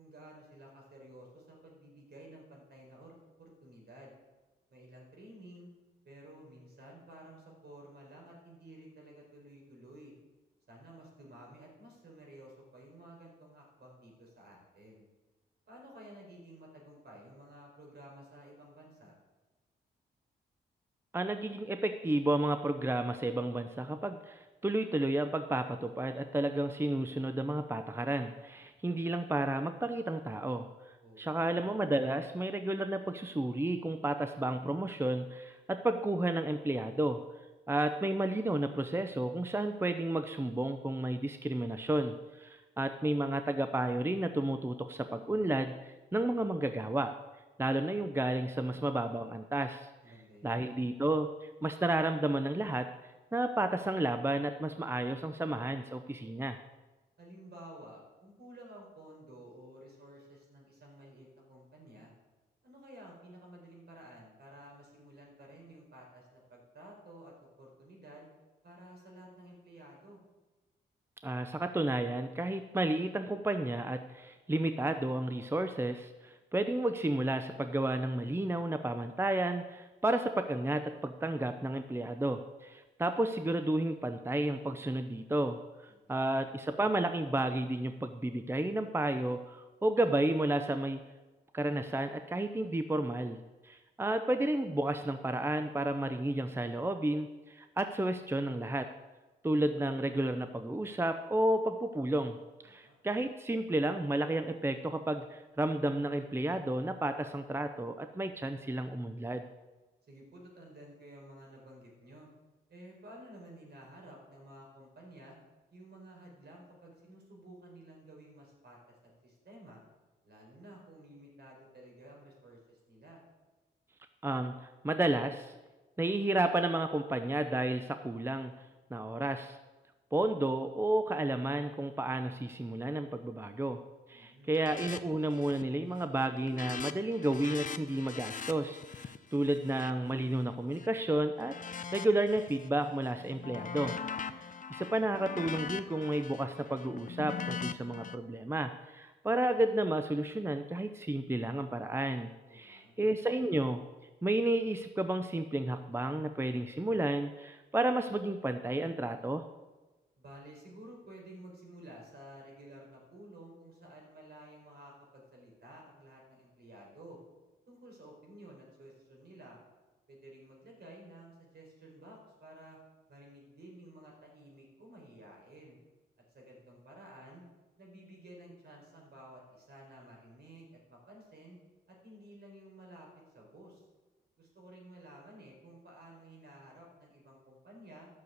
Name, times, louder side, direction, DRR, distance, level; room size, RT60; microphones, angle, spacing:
voice 1, 0.0-4.1 4.7-5.7 6.0-10.1 10.7-15.0 15.7-19.2 31.0-31.5 50.0-50.6 57.2-62.1 62.6-68.3 68.6-70.2 85.9-86.3 102.6-103.0 110.0-112.3 112.7-115.4 115.7-119.8 120.2-123.2 134.1-134.5 152.4-152.9 160.2-167.2 167.7-169.6 170.1-172.8 173.1-175.8 176.3-177.5 177.8-181.6 181.9-183.1 183.3-183.9 184.4-188.1, right 1 dB, 65° right, -1 dB, 4.5 m, -53 dB
voice 2, 21.1-37.2 37.7-47.1 47.6-49.9 50.4-52.9 53.3-56.6 71.2-91.0 91.5-98.9 99.4-102.4 102.6-109.4 124.2-125.5 126.0-128.5 128.9-129.6 130.1-133.8 134.1-141.6 141.9-143.9 144.7-153.8 154.2-159.5, right 1 dB, 15° right, 8 dB, 0.7 m, -32 dB
sound 1, 134.5-135.0 135.3-135.7 136.0-140.9 141.4-142.7 143.1-148.2, left 6 dB, 45° left, 0.7 m, -41 dB
11.5 x 6.8 x 8.1 m, 1.2 s
cardioid pair, 60°, 18 cm